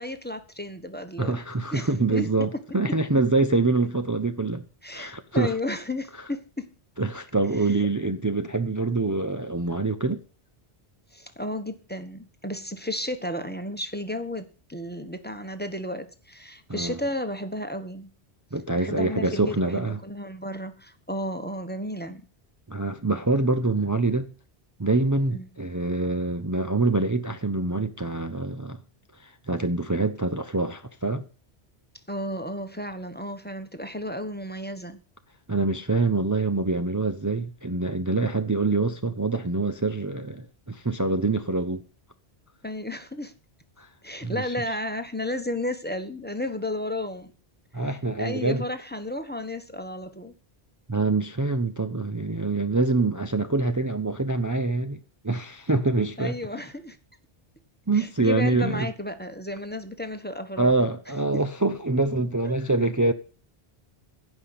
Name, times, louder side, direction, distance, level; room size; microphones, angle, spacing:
voice 1, 0.0-1.3 1.7-2.5 4.8-6.7 7.6-7.7 11.1-18.1 18.8-22.3 25.3-25.5 32.1-35.0 42.6-43.3 44.0-47.3 47.7-50.3 56.2-57.0 57.9-60.7 62.4-62.5, left 1 dB, 10° left, 1.2 m, -33 dB
voice 2, 1.2-4.6 4.9-5.5 7.0-10.2 16.7-17.0 18.5-20.0 22.7-24.3 24.8-28.8 29.2-31.3 35.5-41.8 43.8-43.9 44.2-44.4 47.7-48.6 50.9-56.4 57.9-58.9 60.6-63.1, right 3 dB, 20° right, 0.6 m, -25 dB
16.0 x 5.6 x 8.6 m
omnidirectional pair, 1.1 m